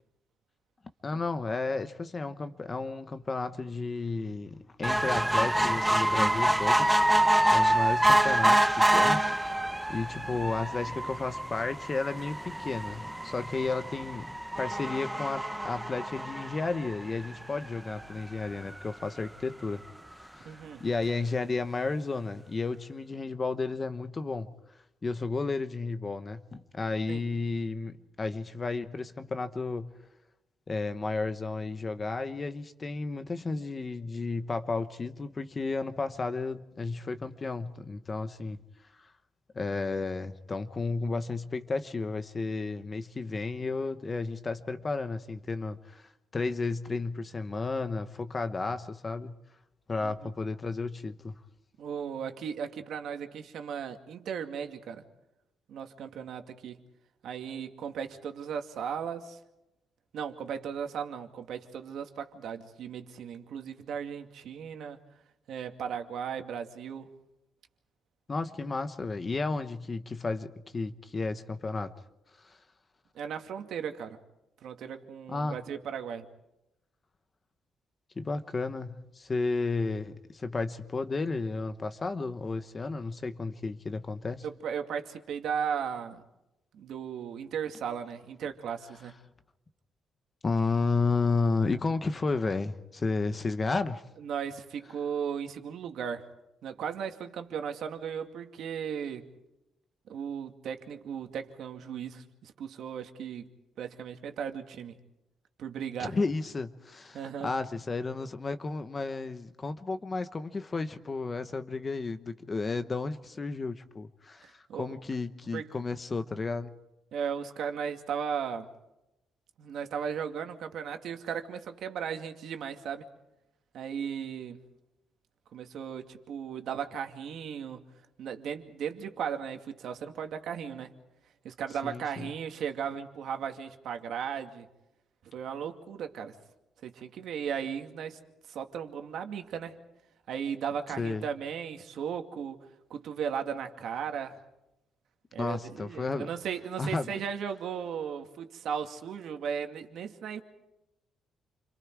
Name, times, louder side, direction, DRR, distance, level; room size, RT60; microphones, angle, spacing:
voice 1, 1.0-6.9 7.5-9.2 9.9-14.3 14.6-24.5 25.0-29.9 30.7-38.6 39.0-39.1 39.5-49.3 49.9-51.3 68.3-71.9 72.4-72.6 75.3-75.6 78.2-84.4 90.4-94.0 106.0-116.7 131.8-132.3 141.0-141.3 145.4-146.3 146.8-147.1, left 3 dB, 20° left, 10 dB, 1.0 m, -32 dB
sound 1, 4.8-17.4 18.0-18.1 18.4-18.5 18.7-18.8, right 1 dB, 5° right, 0.8 m, -26 dB
voice 2, 20.4-20.8 27.1-27.2 50.0-50.3 51.8-55.0 55.7-56.8 57.2-59.4 60.1-65.0 65.5-67.1 73.1-74.2 74.6-76.3 84.4-86.2 86.7-89.1 94.2-96.2 96.6-99.3 100.1-103.5 103.8-105.0 105.6-106.2 107.1-107.5 114.4-115.0 115.5-115.7 117.1-118.7 119.6-123.1 123.7-124.6 125.5-127.8 128.2-130.9 131.4-134.7 135.2-136.4 136.8-138.2 138.5-139.8 140.3-144.4 145.3-150.4, right 7 dB, 60° right, 6 dB, 2.3 m, -36 dB
29.0 x 27.0 x 4.8 m, 0.90 s
cardioid pair, 180°, 0 cm